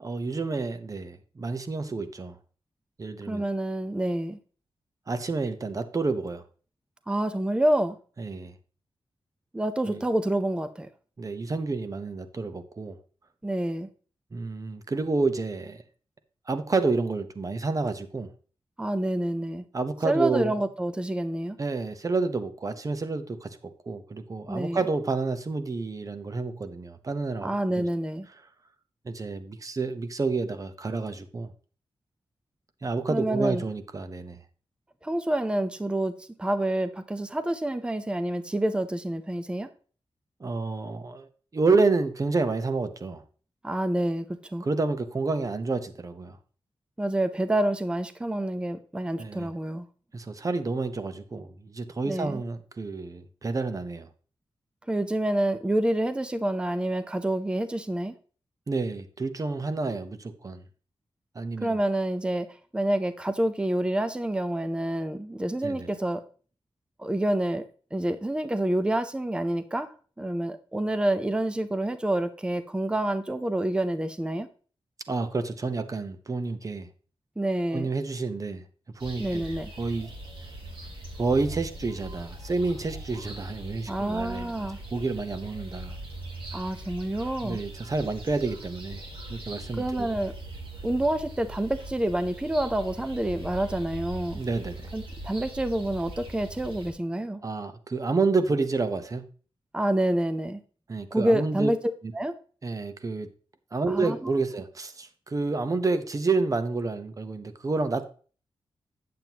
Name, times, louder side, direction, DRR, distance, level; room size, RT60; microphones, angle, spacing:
voice 1, 0.0-2.4 3.0-3.4 5.1-6.4 8.2-8.5 9.8-10.0 11.2-13.0 14.3-15.8 16.5-18.3 19.7-20.5 21.6-27.5 27.8-27.9 29.0-31.5 32.8-34.4 40.4-43.2 44.6-46.4 49.2-49.5 50.1-54.1 58.7-60.6 61.3-61.8 65.6-65.9 75.1-76.9 77.7-78.6 79.0-79.4 79.8-80.1 81.2-85.9 87.4-89.0 89.3-90.2 94.4-94.9 97.4-99.2 100.9-101.7 102.0-102.1 102.6-103.3 103.7-108.1, right 3 dB, 35° right, 10 dB, 0.9 m, -29 dB
voice 2, 3.3-4.4 7.1-8.0 9.5-10.9 13.4-13.9 18.8-19.6 20.0-21.6 24.5-24.8 27.4-28.3 33.1-33.6 35.0-39.7 43.6-44.3 44.5-44.6 47.0-49.9 52.0-52.4 54.9-58.1 61.6-62.5 62.7-66.2 67.0-67.6 67.9-69.9 70.2-74.5 77.4-77.9 79.2-79.7 83.9-84.8 86.5-87.6 89.8-90.3 90.8-94.4 94.9-97.4 99.7-100.6 101.1-101.8 102.1-102.3 103.9-104.4, right 1 dB, 10° right, 10 dB, 0.6 m, -28 dB
sound 1, 79.0-96.9, right 1 dB, 65° right, 2.4 m, -41 dB
9.0 x 7.7 x 2.9 m, 0.40 s
wide cardioid pair, 100°, 10 cm